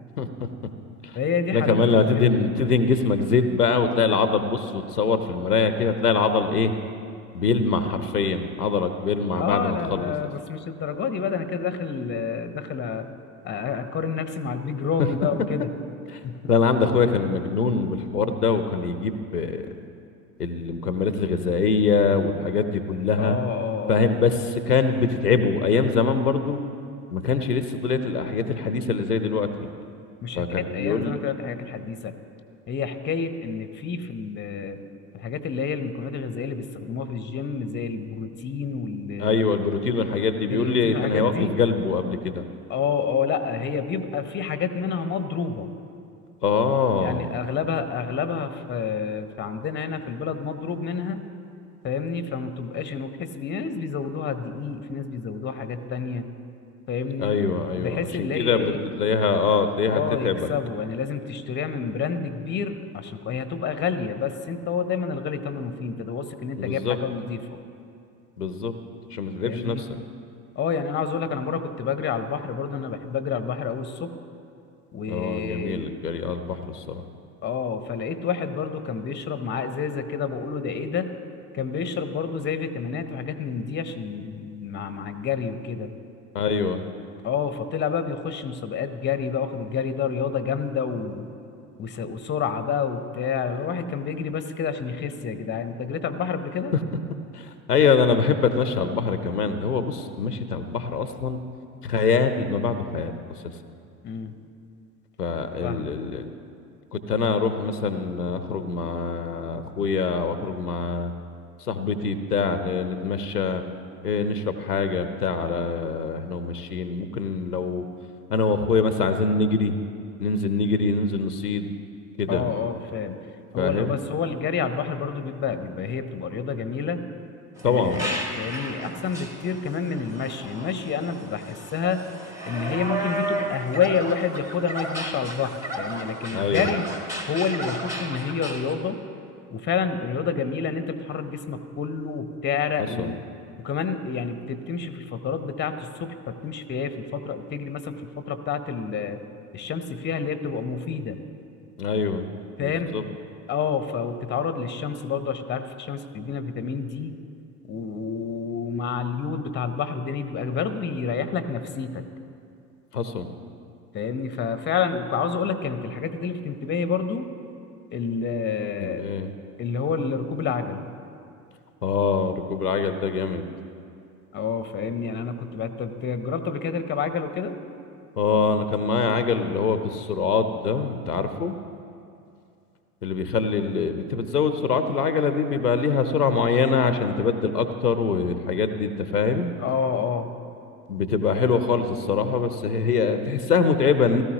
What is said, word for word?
هي دي لا كمان حلاوة لما الحاجات دي. تدهن تدهن جسمك زيت بقى وتلاقي العضل، بص وتصور في المراية كده تلاقي العضل ايه، بيلمع حرفيا، عضلك بيلمع بعد اه ما لا تخلص ده بس أصلا. مش الدرجات دي بقى، ده انا كده داخل داخل أ- أ- اقارن نفسي مع البيج رامي بقى وكده. ده انا عندي اخويا كان مجنون بالحوار ده، وكان يجيب آه، المكملات الغذائية والحاجات دي اه كلها، اه فاهم؟ بس كانت بتتعبه ايام زمان برضو، ما كانش لسه طلعت الحاجات الحديثة اللي زي دلوقتي. مش حكايه فكان ايام زمان كده بيقول الحاجات الحديثه، هي حكايه ان في في ال- الحاجات اللي هي المكملات الغذائيه اللي بيستخدموها في الجيم زي البروتين وال ايوه البروتين والحاجات دي، بيقول البروتين لي كان والحاجات هيوقف دي. قلبه قبل كده. اه اه لا هي بيبقى في حاجات منها مضروبه، يعني اه اغلبها اغلبها في, في عندنا هنا في البلد مضروب منها، فاهمني؟ فما تبقاش انه بحس في ناس بيزودوها دقيق، في ناس بيزودوها حاجات تانية، فاهمني؟ ايوه ايوه، بحيث عشان اللي هي كده ايه، بتلاقيها اه تلاقيها اه تتعبك. يكسبوا، يعني لازم تشتريها من براند كبير عشان هي هتبقى غالية، بس انت هو دايما الغالي ثمنه فيه، انت ده واثق ان انت جايب حاجة بالظبط نظيفة، بالظبط، عشان ما تتعبش فاهمني؟ نفسك. اه يعني انا عاوز اقول لك، انا مرة كنت بجري على البحر، برضه انا بحب اجري على البحر قوي الصبح، و اه جميل الجري على البحر الصراحه. اه فلقيت واحد برضه كان بيشرب معاه ازازة كده، بقول له ده ايه ده؟ كان بيشرب برضه زي فيتامينات وحاجات من دي عشان مع مع الجري وكده. ايوه اه فطلع بقى بيخش مسابقات جري بقى، واخد الجري ده رياضة جامدة و... وس... وسرعة بقى وبتاع، الواحد كان بيجري بس كده عشان يخس. يا جدعان انت جريت على البحر قبل كده؟ ايوه، ده انا بحب اتمشى على البحر كمان. هو بص مشيت على البحر اصلا خيال ما بعده خيال اساسا. امم ف ال... فاهمك. ال... كنت انا اروح مثلا اخرج مع اخويا او اخرج مع صاحبتي بتاع، نتمشى إيه، نشرب حاجه بتاع على احنا وماشيين. ممكن لو انا واخويا مثلا عايزين نجري، ننزل نجري، ننزل نصيد اه كده، اه فاهم. هو لا فاهم؟ بس هو الجري على البحر برضو بيبقى بيبقى هي بتبقى رياضة جميلة، طبعا. آه، فاهمني؟ احسن بكتير كمان من المشي. المشي انا بحسها ان هي ممكن دي تبقى هواية الواحد ياخدها انه يتمشى على البحر، فاهمني؟ لكن ايوه الجري هو اللي بشوف ان هي رياضة، وفعلا رياضة جميلة ان انت بتحرك جسمك كله وبتعرق و... حصل. وكمان يعني بت- بتمشي في الفترات بتاعة الصبح، فبتمشي فيها في الفترة، بتجري مثلا في الفترة بتاعة ال- الشمس فيها اللي هي بتبقى مفيدة، ايوه فاهم؟ بالظبط. اه ف- وبتتعرض للشمس برضه عشان تعرف الشمس بتدينا فيتامين دي، ومع اليود بتاع البحر الدنيا بيبقى برضه بيريح لك نفسيتك، حصل. فاهمني؟ ففعلا عاوز اقول لك كانت الحاجات اللي لفتت انتباهي برضه ال- الايه؟ اللي هو ركوب العجل. اه ركوب العجل ده جامد. اه فاهمني، يعني انا كنت بعت- بت- جربت قبل كده تركب عجل وكده. اه انا كان معايا عجل اللي هو بالسرعات ده، انت عارفه، اللي بيخلي ال- انت بتزود سرعات العجلة دي، بيبقى ليها سرعة معينة عشان تبدل اكتر والحاجات دي، انت فاهم؟ اه اه بتبقى حلوة خالص الصراحة، بس هي هي تحسها متعبة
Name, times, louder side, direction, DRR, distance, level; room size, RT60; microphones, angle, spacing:
voice 1, 0.2-0.5 1.0-1.2 1.5-6.7 7.3-10.1 16.1-16.2 16.5-19.6 20.4-23.4 23.9-26.6 27.1-29.7 30.3-31.2 39.2-42.4 46.4-47.3 57.2-60.5 66.6-67.0 68.4-68.7 69.1-70.0 75.1-77.0 86.3-86.8 97.3-101.4 101.8-103.2 105.2-106.3 106.9-111.1 111.7-113.6 114.0-117.9 118.3-119.8 120.2-121.7 122.2-122.4 123.6-124.0 127.6-128.0 136.3-136.7 143.0-143.1 151.8-152.3 152.6-153.0 162.9-163.3 168.8-169.3 171.8-173.5 178.2-181.5 183.0-189.5 190.9-194.2, left 5 dB, 90° left, 10 dB, 0.7 m, -24 dB
voice 2, 1.1-1.8 2.1-2.3 9.4-13.1 13.4-15.7 16.2-16.5 23.2-24.0 30.2-32.2 32.7-34.8 35.1-39.4 40.5-41.5 42.7-45.7 47.0-51.3 51.8-56.2 56.9-57.3 57.8-58.8 59.9-67.6 69.4-69.8 70.6-74.1 74.9-75.9 77.4-81.1 81.5-85.9 87.2-91.3 91.8-96.7 104.0-104.3 105.6-105.9 122.3-123.3 123.5-127.0 127.7-132.1 132.5-136.9 137.3-139.0 139.5-143.2 143.6-149.2 149.5-151.2 152.6-152.9 153.5-157.2 157.6-162.0 163.9-167.3 167.9-169.0 169.6-170.8 174.3-177.6 189.6-190.3, left 6 dB, 25° left, 10 dB, 0.8 m, -28 dB
sound 1, 127.6-138.7, right 1 dB, 5° right, 1.4 m, -33 dB
17.0 x 13.5 x 2.8 m, 2.5 s
figure-of-eight pair, 70°, 45 cm